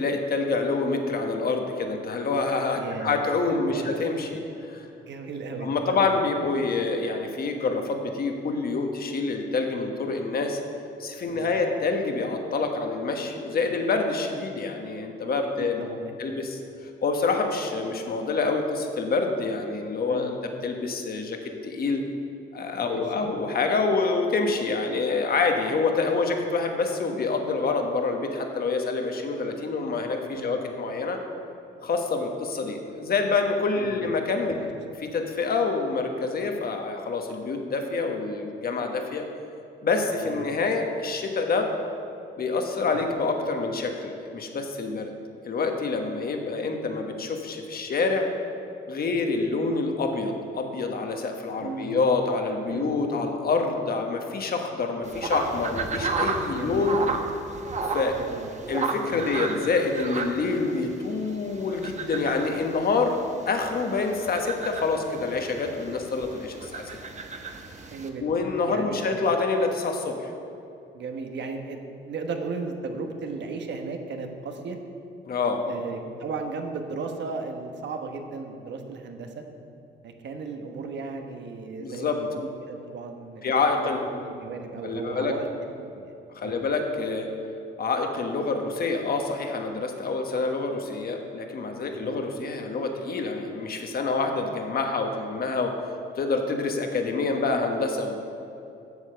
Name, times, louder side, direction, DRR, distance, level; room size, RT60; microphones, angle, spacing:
voice 1, 0.0-4.4 4.7-4.9 5.6-10.6 11.0-15.9 16.2-16.6 17.0-20.4 20.6-22.0 22.5-31.2 31.8-39.2 39.8-41.7 42.4-45.1 45.4-48.3 48.9-57.0 57.9-58.2 58.7-63.2 63.5-66.9 68.2-70.3 75.3-75.7 81.8-82.2 83.4-84.0 84.8-85.3 86.3-87.3 87.8-95.8 96.2-98.3, left 4 dB, 50° left, 4 dB, 1.2 m, -27 dB
voice 2, 2.7-3.2 3.7-3.9 5.0-6.0 11.3-11.5 15.6-16.3 20.1-20.3 22.8-23.3 30.4-30.6 33.7-34.1 34.5-34.7 40.2-40.4 42.9-43.0 51.6-52.0 52.7-53.1 56.5-56.8 58.1-58.5 59.1-59.3 67.8-68.3 68.6-69.1 70.9-74.8 75.6-79.4 80.0-85.5 85.8-86.1 86.4-86.6 91.9-92.2, right 4 dB, 65° right, 4 dB, 1.2 m, -36 dB
sound 1, 55.0-68.1, right 3 dB, 35° right, 1.0 m, -34 dB
8.1 x 7.2 x 6.7 m, 2.6 s
cardioid pair, 90°, 20 cm